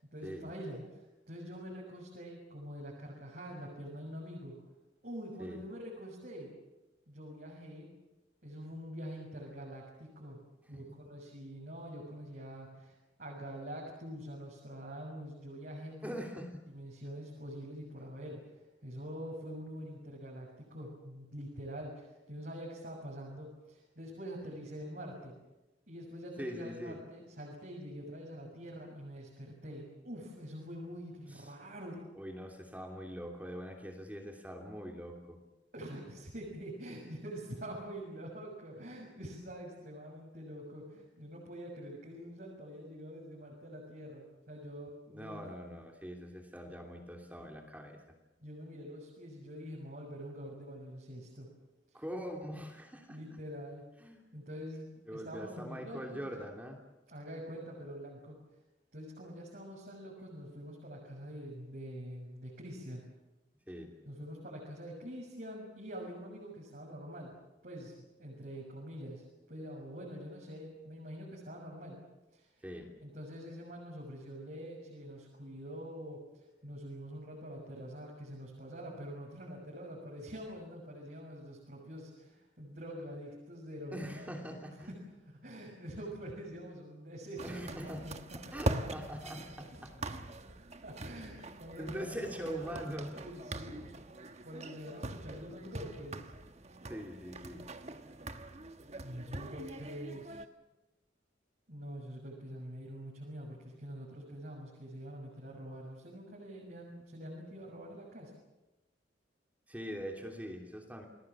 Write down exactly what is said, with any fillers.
Entonces baile. Entonces yo me recosté como de la carcajada en la pierna de un amigo. Uy, cuando sí. yo me recosté, yo viajé. Eso fue un viaje intergaláctico. Yo conocí, no, yo conocí a, a Galactus, a Nostradamus. Yo viajé por dimensiones posibles y por haber. Eso fue un Uber intergaláctico, literal. Yo no sabía qué estaba pasando. Después aterricé en Marte. Y después de aterrizar sí, sí, en Marte, sí. salté y llegué otra vez a la Tierra y me desperté. Uf, eso fue muy raro. Uy, no, usted estaba muy loco. De buena que eso sí es estar muy loco. Sí, yo estaba muy loco. Yo estaba extremadamente loco. Yo no podía creer que de un salto había llegado desde Marte a la Tierra. O sea, yo... No, no, no. Sí, eso es estar ya muy tostado en la cabeza. Yo me miré los pies y yo dije, me voy a volver un jugador de baloncesto. ¿Cómo? Literal. Entonces... Te volvió hasta Michael Jordan, ¿ah? ¿eh? Haga de cuenta, pero blanco. Entonces, como ya estábamos tan locos, nos fuimos para la casa de, de, de Cristian. Sí. Nos fuimos para la casa de Cristian y había un amigo que estaba normal. Pues, entre comillas. Pues, bueno, yo no sé, me imagino que estaba normal. Sí. Entonces ese man nos ofreció leche, nos cuidó, nos subimos un rato a la terraza que se nos pasara, pero nosotros en la terraza aparecíamos, nos parecíamos los propios drogadictos de heroína. Eso parecíamos un desecho. Un desecho humano. Sí, sí, sí. No, esos golpes a mí me dieron mucho miedo porque es que nosotros pensábamos que se iban a meter a robar. ¿A usted nunca le, le han, se le han metido a robar a la casa? Sí, de hecho sí, eso también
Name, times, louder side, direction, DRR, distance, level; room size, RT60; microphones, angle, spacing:
voice 1, 0.1-1.0 1.3-4.6 5.0-6.5 7.1-7.9 8.4-10.4 10.7-16.1 16.7-18.4 18.8-25.3 25.9-32.0 35.7-45.6 48.4-51.5 53.1-53.8 54.3-56.3 57.1-58.4 58.9-63.1 64.1-67.3 67.6-72.0 72.3-72.5 73.0-76.2 76.6-84.6 84.9-85.0 85.2-88.2 88.4-88.9 90.6-92.7 93.1-94.0 94.4-96.2 99.0-100.3 101.7-108.3, equal, 50° right, -3 dB, 6.5 m, -45 dB
voice 2, 16.0-16.5 26.4-27.0 31.3-31.4 32.1-35.4 45.1-48.0 51.9-53.2 54.0-54.3 55.1-56.8 63.7-63.9 72.6-72.9 83.9-84.9 87.4-88.0 88.5-90.2 91.8-93.2 96.9-97.7 109.7-111.1, equal, 10° right, 2 dB, 3.0 m, -43 dB
sound 1, 87.4-100.5, right 2 dB, 35° right, 1.3 m, -42 dB
29.5 x 21.0 x 7.3 m, 1.0 s
head